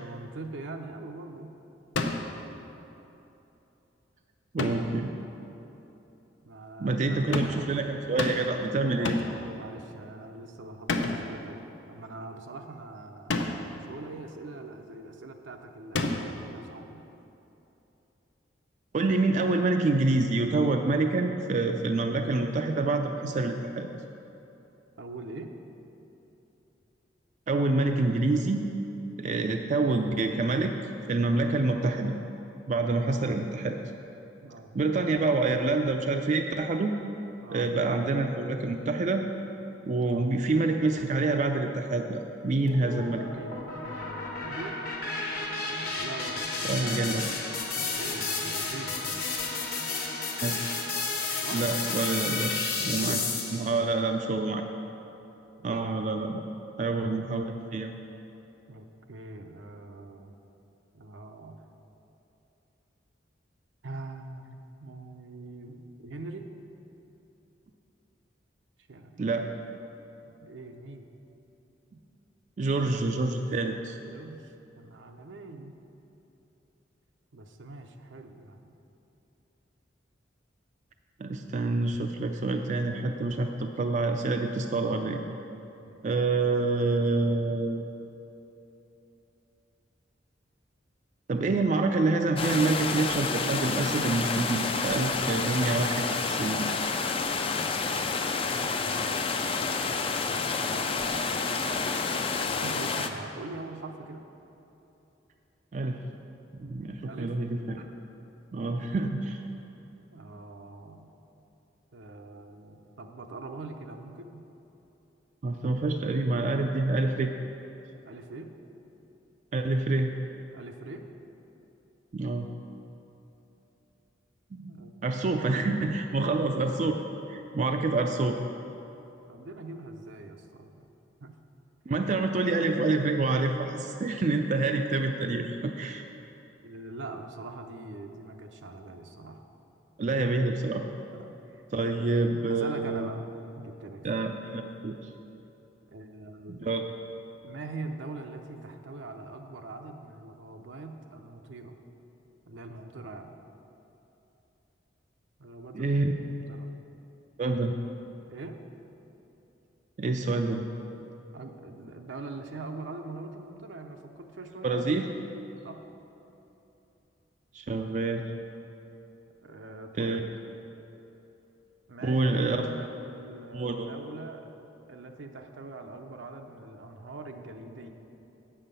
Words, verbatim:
Você vê, né? ما انت كنت بتشوف لنا كم سؤال يا جدع بتعمل ايه؟ معلش انا لسه بحضر. ما انا بصراحه انا مش هقول اي اسئله زي الاسئله بتاعتك اللي قول لي مين أول ملك إنجليزي يتوج ملكا في, في المملكة المتحدة بعد انحسار الاتحاد؟ اول ايه؟ أول ملك إنجليزي آه، توج كملك في المملكة المتحدة بعد ما حصل الاتحاد. بريطانيا بقى وأيرلندا ومش عارف إيه اتحدوا، آه، بقى عندنا المملكة المتحدة وفي ملك مسك عليها بعد الاتحاد بقى. مين هذا الملك؟ سؤال جامد. لا ولا لا لا مو معك. اه لا لا مش هو معك. اه لا لا أول محاولة فيها. اوكي. آه. آه. هنري مش عارف. لا ايه مين؟ جورج جورج الثالث. انا كمان بس ماشي حلو. استنى نشوف لك سؤال تاني حتى مش عارف تطلع الأسئلة دي بتصطاد ولا ايه. أه... طب ايه المعركة اللي هزم فيها الملك ريتشارد الأب الأسد المهدي في ألف وثمانمائة وواحد وتسعين؟ ألف. شوف يلا هي دي الفكرة. اه طب ما تقربها لي كده ممكن؟ أصل ما فيهاش تقريب مع الألف دي. ألف ر. ألف إيه؟ ألف ر. ألف ر؟ اه أرسوف. ما خلاص أرسوف. معركة أرسوف. طب دي أنا أجيبها إزاي يا اسطى؟ ما أنت لما تقول لي ألف وألف ر وعارفها حسيت إن أنت هاري كتاب التاريخ. لا بصراحة دي دي ما كانتش على بالي الصراحة. لا يا بيه بصراحة. طيب أسألك أنا بقى. جبت لي. ما هي الدولة التي تحتوي على أكبر عدد من الغابات المطيرة؟ اللي هي الممطرة يعني. الغابات ايه الممطرة. السؤال ده؟ إيه؟ ايه السؤال ده؟ أك- الدولة اللي فيها أكبر عدد من الغابات الممطرة يعني فكرت فيها شوية. البرازيل؟ طب شغال. آه، طيب إيه، ما قول هي قول الدولة التي تحتوي على أكبر عدد من الأنهار الجليدية؟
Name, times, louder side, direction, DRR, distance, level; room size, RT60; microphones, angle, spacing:
voice 1, 0.0-1.5 6.4-7.7 8.9-13.4 13.7-17.0 25.0-25.5 34.4-35.3 37.4-37.7 40.0-40.3 43.3-44.8 45.6-46.8 47.8-49.3 51.3-51.6 52.8-53.2 55.6-56.3 58.7-60.4 60.9-61.6 63.8-64.5 64.8-66.5 68.9-69.2 70.2-71.1 74.0-75.8 77.3-78.6 85.9-86.0 97.9-98.1 98.6-99.2 99.7-101.1 102.3-104.2 107.0-107.3 110.1-111.1 111.9-114.4 118.1-118.5 120.5-121.1 124.7-124.9 126.2-126.3 129.3-130.9 131.2-131.3 136.6-139.4 141.1-141.6 142.0-142.1 142.4-143.2 143.6-144.2 145.9-146.9 147.4-151.8 152.5-153.3 155.4-156.7 158.3-158.6 161.3-165.0 165.6-165.8 169.4-170.3 171.9-174.5 174.9-177.9, right 2 dB, 80° right, 5 dB, 0.6 m, -43 dB
sound 1, 2.0-2.4 4.6-5.0 7.3-7.7 8.2-8.6 9.1-9.4 10.9-11.4 13.3-13.7 15.9-16.5, left 2 dB, 85° left, 0.6 m, -30 dB
voice 2, 4.5-5.1 6.8-9.2 18.9-23.9 27.5-28.6 29.2-30.7 31.1-32.1 32.7-33.8 34.7-36.9 37.5-39.2 39.9-43.3 46.6-47.3 50.4-50.7 51.5-52.5 52.8-53.2 53.5-54.6 55.6-56.4 56.8-57.9 69.2-69.5 72.6-74.0 81.2-85.2 86.0-87.9 91.3-96.7 105.7-106.0 106.6-107.8 108.5-109.4 115.4-117.3 119.5-120.1 122.1-122.5 124.5-124.8 125.0-127.0 127.3-128.4 131.9-136.0 140.0-140.8 141.7-143.1 144.0-145.0 146.6-146.8 155.7-156.1 157.4-157.7 160.0-160.6 164.6-165.1 167.5-168.2 170.0-170.2 172.0-172.6 173.5-173.9, right 3 dB, 40° right, 5 dB, 0.4 m, -27 dB
sound 2, 42.7-53.8, left 3 dB, 50° left, 1.2 m, -32 dB
sound 3, 92.4-103.1, left 4 dB, 30° left, 0.4 m, -29 dB
8.2 x 5.7 x 6.7 m, 3.0 s
head